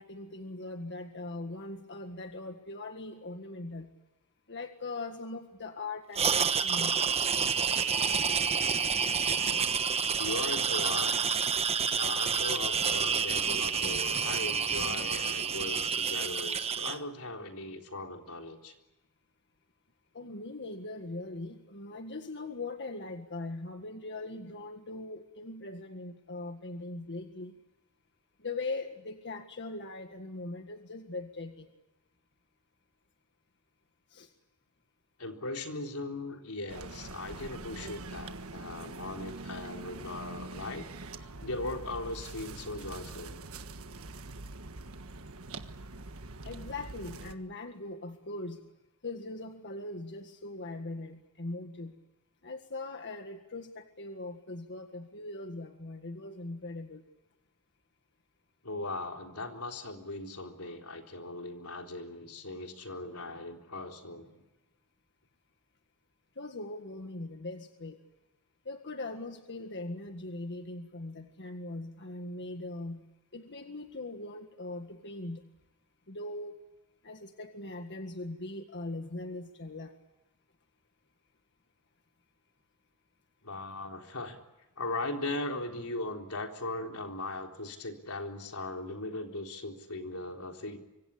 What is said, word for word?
things uh, that uh, ones uh, that are purely ornamental, like uh, some of the art I'm talking about. Learning a lot. Uh, I grew up uh, in Singapore. I enjoy uh, going to galleries, but I don't have any formal knowledge. Oh, me neither, really. Uh, I just know what I like. I haven't really drawn to impressionist uh, paintings lately. The way they capture light and the moment is just breathtaking. Impressionism, yes, I can appreciate that. Uh, Monet and Renoir, right? Their work always feels so joyful. Exactly, and Van Gogh, of course, his use of color is just so vibrant and emotive. I saw a retrospective of his work a few years ago and it was incredible. Wow, that must have been something. I can only imagine seeing a storyline in person. It was overwhelming in the best way. You could almost feel the energy radiating from the canvas and made uh, it made me to want uh, to paint. Though I suspect my attempts would be uh, less than the stellar. Uh, I'm right there with you on that front. Uh, my artistic talents are limited to shifting uh, a feet.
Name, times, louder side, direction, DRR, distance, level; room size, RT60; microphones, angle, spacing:
voice 1, 0.0-3.9 4.5-7.0 20.1-27.5 28.4-31.7 34.1-34.3 46.4-48.7 49.0-52.0 52.4-57.0 66.4-68.0 68.7-73.1 73.3-75.5 76.1-76.6 77.0-79.9, left 2 dB, 55° left, 5 dB, 1.8 m, -40 dB
sound 1, 6.1-17.0, right 6 dB, 30° right, 1.1 m, -29 dB
voice 2, 10.2-11.1 11.9-18.7 35.2-40.9 41.2-43.4 58.6-64.4 83.4-84.4 84.8-90.8, left 2 dB, 85° left, 2 dB, 3.9 m, -39 dB
sound 2, 36.7-47.3, right 2 dB, 70° right, 1.5 m, -44 dB
25.5 x 25.0 x 8.4 m, 0.98 s
head